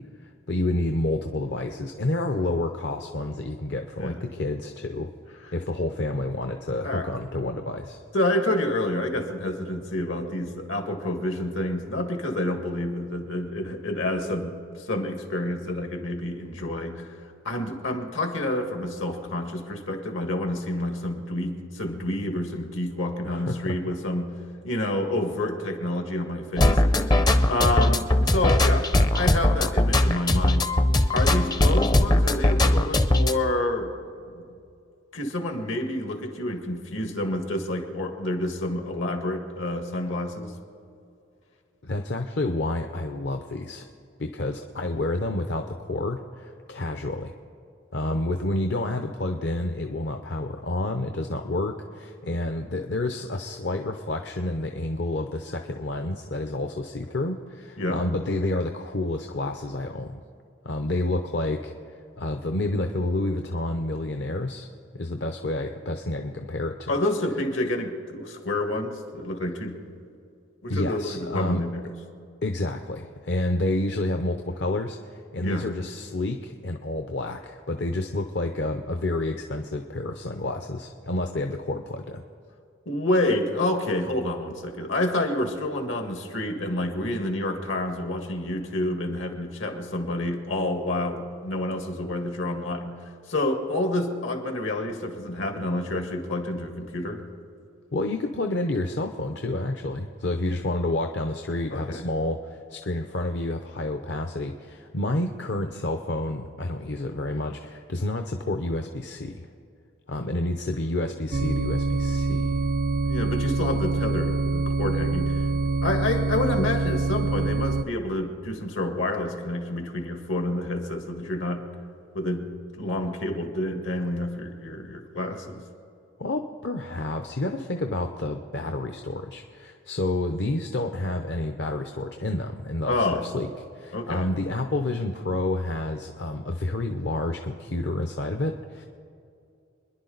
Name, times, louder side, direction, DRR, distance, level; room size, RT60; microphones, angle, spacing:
voice 1, 0.5-5.1 5.5-8.0 23.2-23.7 41.8-43.9 44.2-47.3 47.9-60.2 60.6-61.7 62.2-64.7 64.9-66.9 70.7-71.6 72.4-75.0 75.3-82.2 97.9-109.5 110.1-112.7 126.2-133.5 133.7-138.8, left 2 dB, 60° left, 5 dB, 0.7 m, -29 dB
voice 2, 8.1-17.2 17.5-24.3 24.6-26.8 27.5-30.7 31.1-33.9 34.3-34.5 35.1-40.5 57.8-58.0 66.9-70.0 70.6-71.9 75.4-75.7 82.9-92.9 93.3-97.2 101.7-102.1 113.0-115.5 115.8-121.6 122.1-122.5 122.8-125.6 132.9-133.2 133.9-134.3, left 1 dB, 80° left, 4 dB, 1.9 m, -28 dB
sound 1, 26.6-33.3, left 1 dB, 20° left, 0.5 m, -20 dB
sound 2, 111.3-117.8, right 3 dB, 45° right, 0.3 m, -25 dB
27.0 x 10.5 x 4.0 m, 2.5 s
head